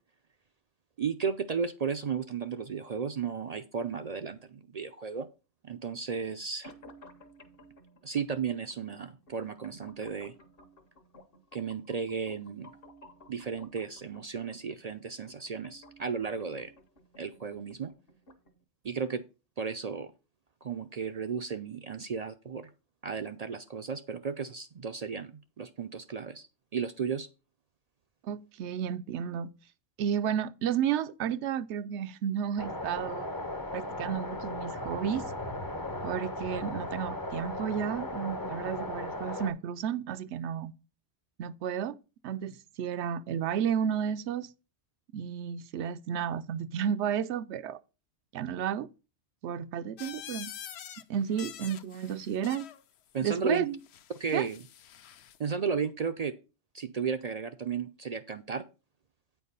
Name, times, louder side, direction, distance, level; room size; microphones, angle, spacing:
voice 1, 1.0-5.3 5.6-6.7 8.0-10.3 11.5-12.7 13.3-16.7 17.2-17.9 18.8-19.2 19.6-20.1 20.6-22.7 23.0-26.5 26.7-27.3 53.1-53.7 54.2-54.6 55.4-56.3 56.7-58.6, right 6 dB, 50° right, 0.5 m, -34 dB
sound 1, 6.6-18.6, left 1 dB, 55° left, 1.4 m, -56 dB
voice 2, 28.2-29.5 30.0-33.3 33.7-35.3 36.0-40.7 41.4-42.0 42.2-44.5 45.1-47.8 48.3-48.9 49.4-50.5 51.1-52.7 53.2-53.8 54.3-54.5, right 8 dB, 80° right, 0.9 m, -32 dB
sound 2, 32.6-39.5, left 1 dB, 25° left, 0.6 m, -37 dB
sound 3, 50.0-51.0 51.3-52.8 53.8-55.4, left 10 dB, 70° left, 0.8 m, -46 dB
9.0 x 4.6 x 5.3 m
omnidirectional pair, 1.2 m